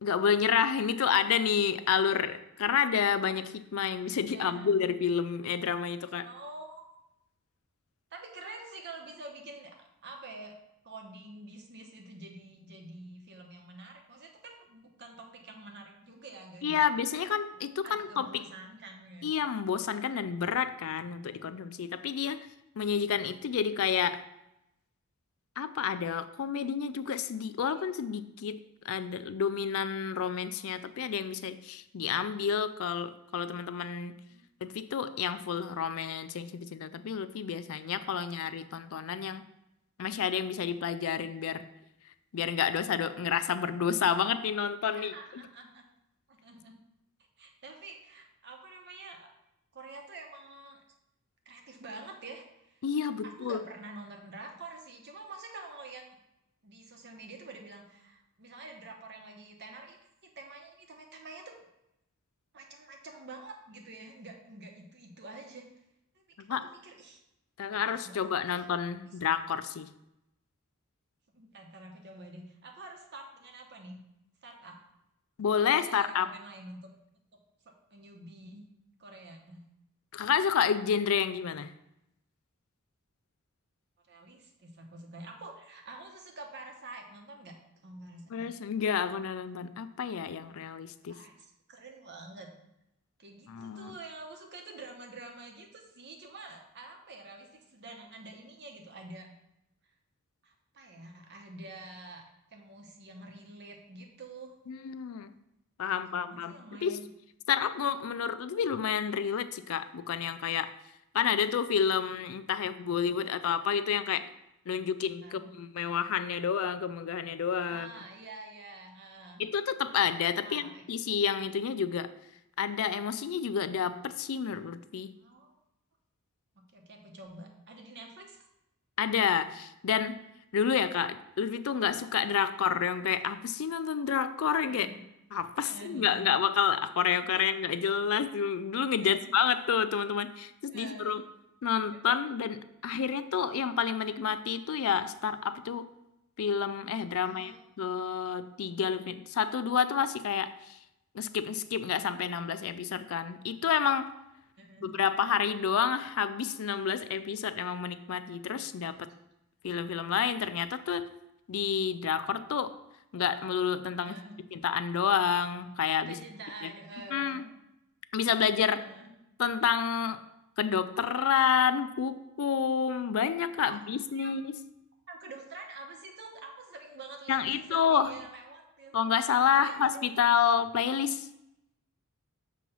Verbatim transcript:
nggak boleh nyerah. Ini tuh ada nih alur, karena ada banyak hikmah yang bisa diambil dari film eh drama itu Kak. Oh, tapi keren sih kalau bisa bikin apa ya, coding bisnis itu jadi jadi film yang menarik. Maksudnya itu kan bukan topik yang menarik juga ya, agak Iya, biasanya kan itu kan agak topik membosankan ya. iya membosankan dan berat kan untuk dikonsumsi. Tapi dia menyajikan itu jadi kayak apa, ada komedinya juga sedih, walaupun sedikit ada dominan romansnya, tapi ada yang bisa diambil. Kalau kalau teman-teman Lutfi tuh yang full romance yang cinta-cinta, tapi Lutfi biasanya kalau nyari tontonan yang masih ada yang bisa dipelajarin, biar biar nggak dosa do, ngerasa berdosa banget nih nonton nih. Tapi apa namanya, Korea tuh emang kreatif banget ya. Iya Aku betul. nggak pernah nonton drakor sih. Cuma maksudnya kalau ngeliat di sosial media tuh pada bilang, misalnya ada drakor yang lagi tenar ini, ini temanya ini temanya temanya tuh macam-macam banget gitu ya. Nggak nggak itu itu aja. Tapi aku Kakak mikir ih, kakak harus coba nonton bagus. drakor sih. Ntar aku coba deh. Aku harus start dengan apa nih? Startup. Boleh Atau ada startup. rekomen lain untuk untuk newbie Korea? Kakak suka genre yang gimana? Realistis aku suka. Aku aku tuh suka Parasite. Nonton nggak? Kamu Parasite? Terus enggak, aku udah nonton apa ya yang realistis. Parasite keren banget. Kayak gitu tuh Hmm. yang aku suka itu drama-drama gitu sih. Cuma apa ya, realistis dan ada ininya gitu. Ada apa ya? Ada emosi yang relate gitu. Hmm, paham, paham, Aku paham. sih Tapi lumayan. startup mu- menurut Lutfi lumayan relate sih Kak. Bukan yang kayak, kan ada tuh film entah yang Bollywood atau apa gitu yang kayak nunjukin Nah, kemewahannya doang, kemegahannya doang. ah iya iya. Ah. Itu tetap ada, tapi yang Ah, sisi yang itunya juga ada, emosinya juga dapet sih menurut Lutfi. oh, oke oke aku coba. Ada di Netflix? Ada. Dan dulu ya Kak, Lutfi tuh nggak suka drakor yang kayak apa sih, nonton drakor yang kayak apa sih, nggak nggak bakal Korea Korea nggak jelas dulu, dulu ngejudge banget tuh teman-teman. Terus disuruh Nah, nonton dan akhirnya tuh yang paling menikmati itu ya startup itu, film eh drama yang oh, ketiga lebih, satu dua tuh masih kayak ngeskip ngeskip nggak sampai enam belas episode kan. Itu emang eh, beberapa hari doang habis enam belas episode, emang menikmati. Terus dapat film-film lain, ternyata tuh di drakor tuh nggak melulu tentang eh, percintaan doang, kayak bisa belajar, percintaan. hmm, Eh, bisa belajar eh, tentang kedokteran, hukum, banyak Kak, yang bisnis. yang kedokteran apa sih tuh? Aku sering banget Yang lihat di itu sosial media lewat ya. kalau nggak salah Apa itu? hospital playlist.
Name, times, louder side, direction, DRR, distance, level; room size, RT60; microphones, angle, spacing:
voice 1, 0.0-6.3 16.6-18.4 19.2-22.5 22.8-24.2 25.6-28.6 28.8-34.2 34.6-39.5 40.0-41.7 42.3-45.1 52.8-53.6 66.5-66.6 67.6-69.9 75.4-76.3 80.1-81.7 88.3-91.2 93.5-93.9 104.7-105.3 105.8-107.0 107.5-110.7 111.1-114.3 114.7-117.9 119.4-122.1 122.6-125.1 129.0-130.2 130.5-134.9 135.3-141.2 141.6-145.9 146.4-150.8 151.1-154.1 154.8-159.1 159.6-161.1 161.5-162.7 163.1-164.2 164.5-166.2 166.6-166.7 167.1-167.4 168.1-168.8 169.4-170.2 170.6-174.6 177.3-178.1 178.9-181.3, left 8 dB, 75° left, 13 dB, 0.4 m, -29 dB
voice 2, 4.3-4.8 6.1-6.9 8.1-10.5 10.8-16.8 17.8-19.3 27.7-27.8 34.3-34.5 38.3-38.4 44.9-45.8 46.3-46.7 47.4-49.3 49.7-50.8 51.4-52.8 53.2-56.2 56.6-61.6 62.5-65.7 66.1-66.2 66.5-67.2 67.7-68.7 71.3-74.0 74.4-74.8 75.6-76.8 77.6-78.7 79.0-79.6 84.1-87.5 87.8-88.5 91.0-92.5 93.2-99.3 100.4-102.2 102.5-104.6 105.9-107.1 115.2-115.5 117.7-119.5 120.4-120.9 125.1-125.6 126.7-128.4 132.4-132.6 134.7-135.0 135.6-136.3 137.3-137.4 139.0-139.3 140.7-141.1 147.1-148.0 154.6-154.9 164.0-164.3 166.1-167.5 168.7-169.1 173.6-173.8 174.1-174.3 175.1-178.9 179.4-180.0, right 2 dB, 55° right, 2 dB, 1.0 m, -47 dB
6.9 x 3.1 x 5.4 m, 0.85 s
head